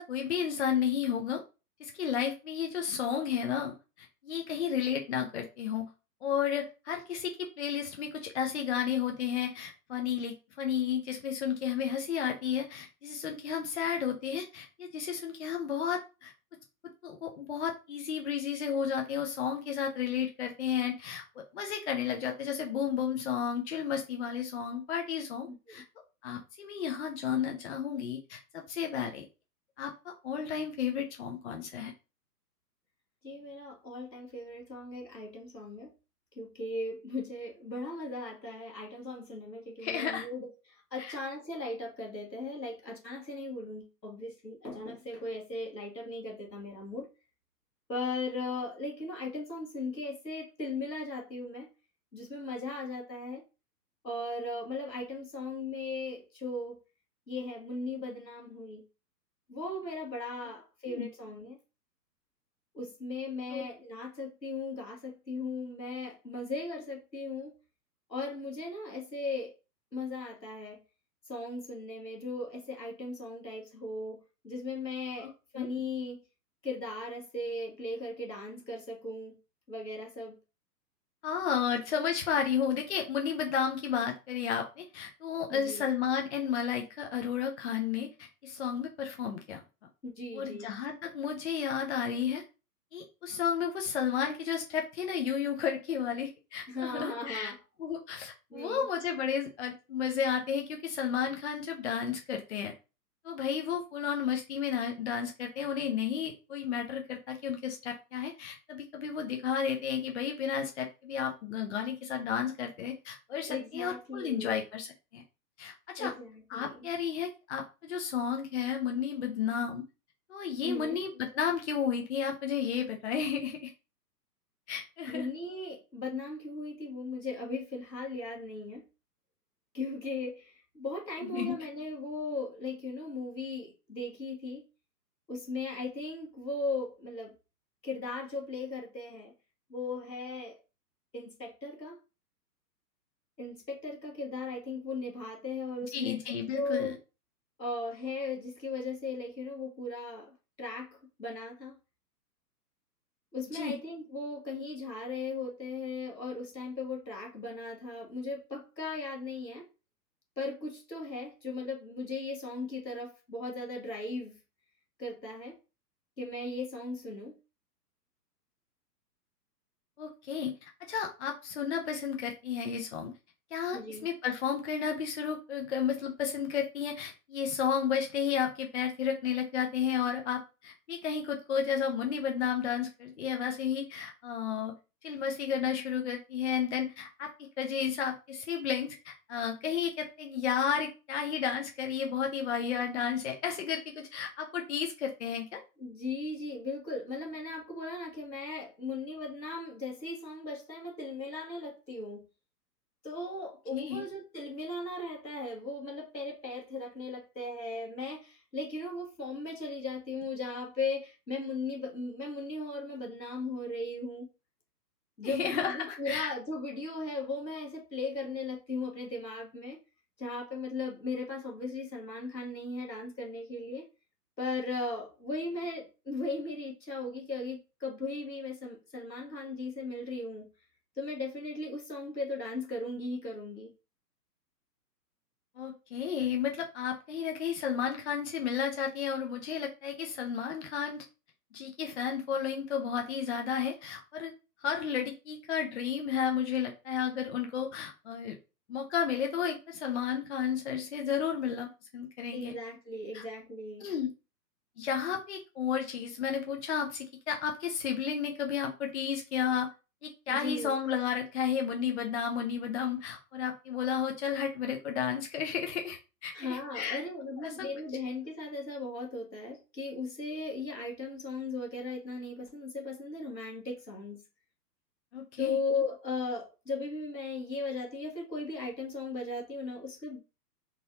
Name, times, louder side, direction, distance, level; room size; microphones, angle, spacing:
voice 1, 0.0-1.4 1.8-5.9 6.2-16.3 17.0-21.2 21.5-25.8 26.2-29.2 29.8-31.9 39.8-40.3 41.0-41.2 60.9-61.1 63.5-63.6 75.2-75.3 75.6-75.7 81.2-89.6 90.3-92.4 92.9-97.5 97.8-102.7 103.2-115.2 115.6-116.1 116.5-119.8 120.3-123.7 124.7-125.3 131.2-131.6 145.9-147.0 153.5-153.8 170.0-173.1 173.5-184.8 185.0-195.6 203.7-204.0 215.2-216.3 235.6-241.1 241.5-244.3 244.6-248.3 248.7-252.5 253.1-253.2 253.8-254.1 254.8-259.7 260.0-267.0 267.4-267.7 275.1-275.6, left 8 dB, 45° left, 0.7 m, -32 dB
voice 2, 25.5-25.8 33.2-35.9 36.3-47.1 47.9-51.7 52.1-53.4 54.0-56.8 57.3-58.8 59.5-61.6 62.7-67.5 68.1-69.5 69.9-70.8 71.3-76.2 76.6-79.4 79.7-80.4 85.5-85.8 90.0-90.7 96.7-97.6 98.5-98.8 113.5-114.5 116.0-116.9 120.6-121.0 125.1-128.8 129.7-134.6 135.3-137.3 137.8-139.3 139.7-140.6 141.1-142.0 143.4-146.9 147.6-151.8 153.3-159.7 160.4-164.4 165.0-165.6 166.2-167.3 173.7-174.1 195.8-202.3 203.0-214.3 215.2-219.8 220.2-223.8 224.4-230.5 231.0-233.7 252.3-253.9 260.3-260.8 266.3-274.2 275.4-280.2, left 3 dB, 85° left, 1.7 m, -37 dB
3.8 x 2.8 x 2.8 m
figure-of-eight pair, 125°, 50 cm